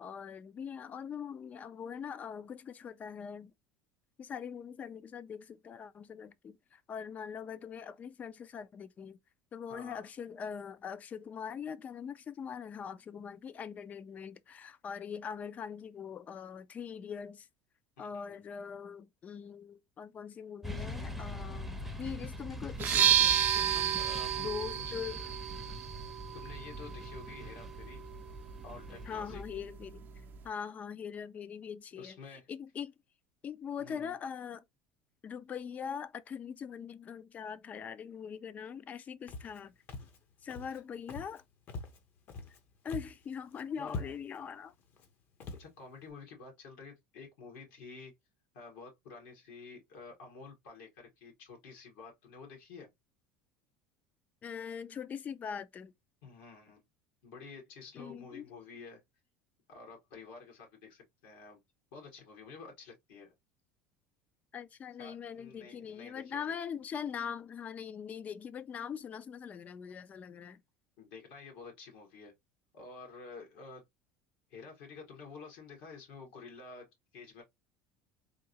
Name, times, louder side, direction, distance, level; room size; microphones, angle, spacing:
voice 1, 0.0-3.5 4.2-9.2 9.5-17.5 18.0-24.0 24.4-25.3 29.1-30.0 30.4-32.9 33.4-34.6 35.2-39.7 40.4-41.4 42.8-44.7 54.4-55.9 57.9-58.5 64.5-70.6, left 7 dB, 35° left, 0.4 m, -42 dB
voice 2, 9.7-10.1 18.0-18.4 23.9-25.0 26.3-28.1 28.6-29.4 32.0-32.5 33.8-34.1 43.8-44.1 45.6-48.1 48.5-52.9 56.2-56.8 57.2-59.0 59.7-61.6 61.9-63.3 65.0-66.6 71.0-72.3 72.7-73.8 74.5-77.4, left 4 dB, 80° left, 1.9 m, -50 dB
sound 1, 20.6-29.4, left 1 dB, 5° right, 0.7 m, -43 dB
sound 2, 22.7-30.5, right 10 dB, 45° right, 0.5 m, -32 dB
Walk footsteps, 39.3-39.6 39.9-40.2 40.5-40.8 41.1-41.4 41.7-42.6 42.9-43.2 43.5-43.6 43.9-44.4 44.9-45.1 45.4-45.7, left 3 dB, 50° left, 0.9 m, -43 dB
3.6 x 2.7 x 2.9 m
supercardioid pair, 110°, 5 cm